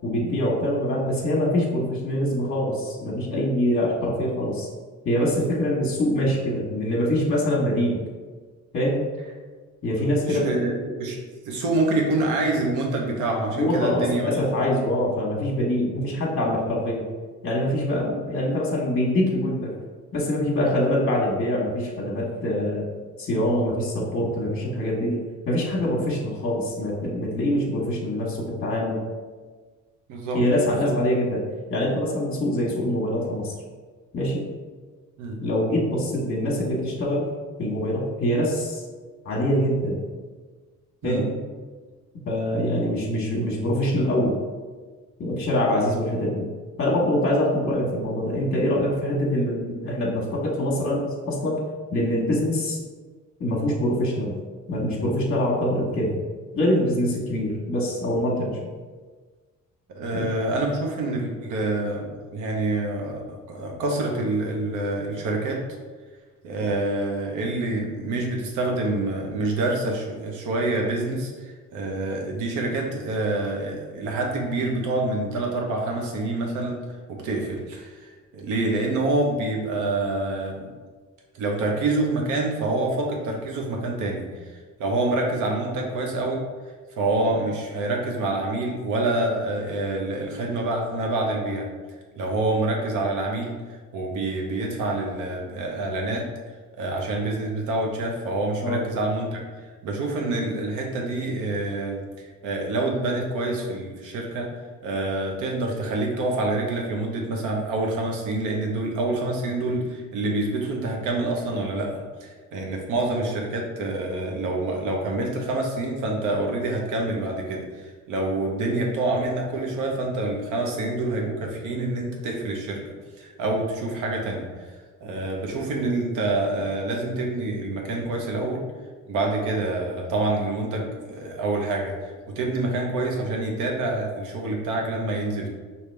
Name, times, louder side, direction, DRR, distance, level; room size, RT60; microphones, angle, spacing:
voice 1, 0.0-4.7 5.0-8.0 8.7-9.1 9.8-10.7 13.5-17.1 17.4-19.7 20.1-22.8 23.2-25.2 25.5-29.0 30.3-31.4 31.7-33.5 34.1-34.4 35.4-37.3 37.6-38.8 39.2-40.0 41.0-41.3 42.2-44.4 45.2-46.5 46.8-51.6 51.9-52.8 53.4-54.3 54.7-56.1 56.5-58.6 60.1-60.3 98.6-98.8, left 1 dB, 45° left, -3 dB, 1.1 m, -24 dB
voice 2, 10.2-11.2 11.4-14.3 30.1-30.4 30.7-30.9 35.2-35.4 41.0-41.3 59.9-65.6 66.4-76.8 77.1-80.7 81.3-86.4 87.0-91.7 92.2-96.3 96.7-104.5 104.8-122.8 123.2-124.7 125.0-128.6 129.1-135.5, right 2 dB, 90° right, 0 dB, 0.9 m, -27 dB
5.1 x 2.9 x 3.3 m, 1.4 s
cardioid pair, 90°, 30 cm